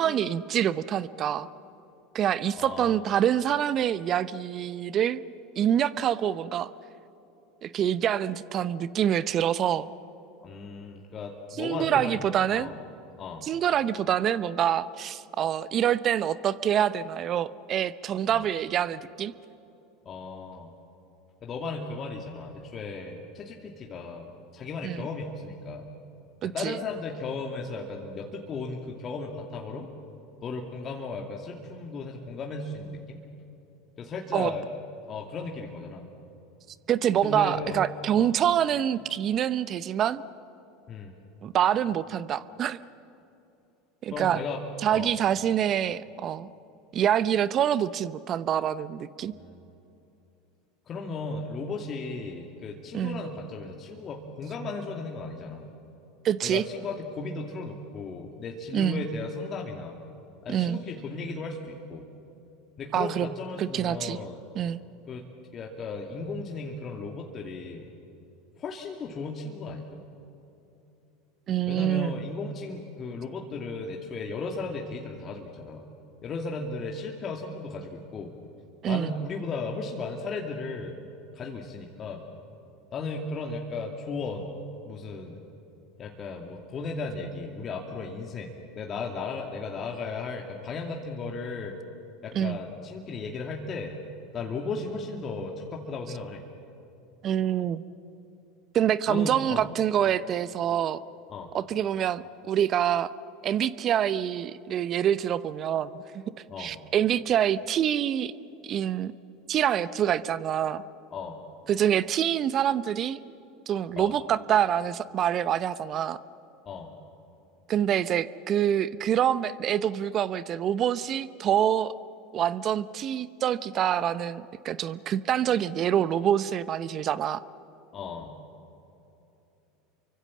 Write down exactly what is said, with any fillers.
상황에 있지를 못하니까 그냥 있었던 아. 다른 사람의 이야기를 입력하고 뭔가 이렇게 얘기하는 듯한 느낌을 들어서 음 그러니까 너만 그냥 친구라기보다는 어. 어. 친구라기보다는 뭔가 어 "이럴 땐 어떻게 해야 되나요?"의 정답을 얘기하는 느낌? 어. 그 너 말은 그 말이잖아. 애초에 챗지피티가 자기만의 음. 경험이 없으니까 다른 그치. 사람들 경험에서 약간 엿듣고 온 그 경험을 바탕으로 너를 공감하고 약간 슬픔도 사실 공감해 줄 수 있는 느낌? 그래서 살짝 어. 어 그런 느낌인 거잖아. 그치. 뭔가 근데 그러니까 경청하는 귀는 되지만 음. 말은 못한다. 그럼 그러니까 내가 자기 어. 자신의 어 이야기를 털어놓지 못한다라는 느낌? 음. 그러면 로봇이 그 음. 친구라는 관점에서 친구가 공감만 해 줘야 되는 건 아니잖아. 내가 그치. 친구한테 고민도 털어놓고 내 진로에 음. 대한 상담이나 아니면 음. 친구끼리 돈 얘기도 할 수도 있고. 근데 아 그런 그렇 관점에서 그렇긴 하지. 보면 음. 그 약간 인공지능 그런 로봇들이 훨씬 더 좋은 친구가 아닐까? 왜냐면 음. 인공지능 그 로봇들은 애초에 여러 사람들의 데이터를 다 가지고 있잖아. 여러 사람들의 실패와 성공도 가지고 있고 많은 음. 우리보다 훨씬 많은 사례들을 가지고 있으니까 나는 그런 약간 조언 무슨 약간 뭐 돈에 대한 얘기, 우리 앞으로의 인생, 내가 나 나 내가 나아가야 할 약간 방향 같은 거를 음. 약간 친구끼리 얘기를 할 때 난 로봇이 훨씬 더 적합하다고 생각을 해. 음. 근데 너는 감정 같은 어. 거에 대해서 어. 어떻게 보면 우리가 MBTI를 예를 들어 보면 어. MBTI T인 T랑 F가 있잖아. 어. 그중에 T인 사람들이 좀 "로봇 어. 같다."라는 서 말을 많이 하잖아. 어. 근데 이제 그 그럼에도 불구하고 이제 "로봇이 더 완전 T적이다."라는 그러니까 좀 극단적인 예로 로봇을 많이 들잖아. 어.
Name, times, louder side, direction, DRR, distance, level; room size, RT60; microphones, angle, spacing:
voice 1, 0.0-1.5 2.1-5.2 5.6-6.7 7.6-9.9 11.6-12.7 13.4-19.3 24.8-25.1 26.4-26.8 34.3-34.5 36.9-40.2 41.4-42.8 44.0-44.4 44.8-46.5 46.9-49.3 52.9-53.2 56.2-56.6 58.7-59.0 60.5-60.8 62.9-63.3 63.6-64.2 64.5-64.8 71.5-72.2 78.8-79.1 92.3-92.6 97.2-97.8 98.7-101.0 101.5-103.1 103.4-106.0 106.6-108.3 108.6-109.1 109.5-110.8 111.7-113.2 113.7-116.2 117.7-121.9 122.3-127.4, right 10 dB, 40° right, 16 dB, 0.8 m, -26 dB
voice 2, 2.5-3.0 10.4-12.8 13.2-13.5 18.3-18.5 20.0-20.7 21.4-25.9 26.5-29.9 30.4-33.2 34.0-34.7 35.1-36.1 37.2-37.8 38.2-38.3 40.9-41.1 44.1-44.6 44.9-45.2 49.3-49.8 50.9-55.7 56.4-60.0 60.4-62.1 62.8-64.4 65.1-65.2 65.5-67.9 68.6-70.0 71.7-75.8 76.2-78.3 78.9-81.0 81.3-82.2 82.9-84.6 84.8-85.4 86.0-91.8 92.2-94.0 94.3-96.4 99.1-99.7 101.3-101.5 106.5-106.8 111.1-111.4 114.0-114.2 116.7-116.9 127.9-128.3, left 3 dB, 35° left, 1 dB, 2.6 m, -36 dB
29.5 x 24.0 x 7.6 m, 2.9 s
hypercardioid pair, 80°, 0 cm